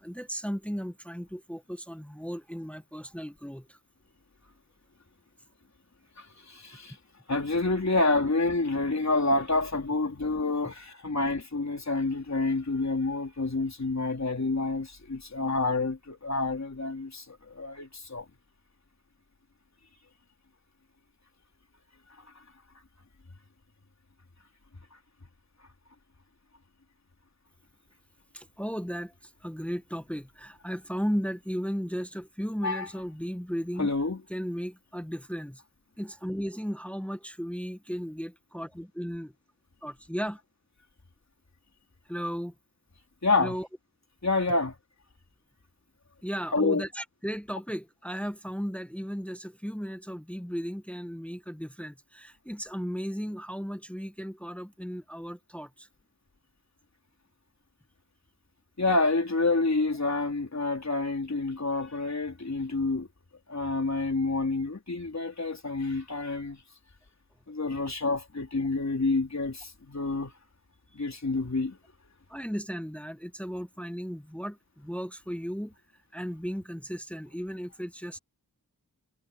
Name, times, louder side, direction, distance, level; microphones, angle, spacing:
voice 1, 0.0-3.8 28.3-33.9 34.3-35.6 36.0-39.3 39.8-40.4 42.1-42.5 43.4-43.7 46.2-55.9 72.3-75.7 76.1-78.2, equal, 5° left, 1.4 m, -35 dB
voice 2, 6.2-7.0 7.3-18.3 32.6-32.9 33.8-34.2 43.2-43.6 44.2-44.8 46.5-46.9 58.8-63.1 63.5-66.6 67.5-70.3 70.9-71.8, left 3 dB, 45° left, 3.9 m, -28 dB
wide cardioid pair, 80°, 38 cm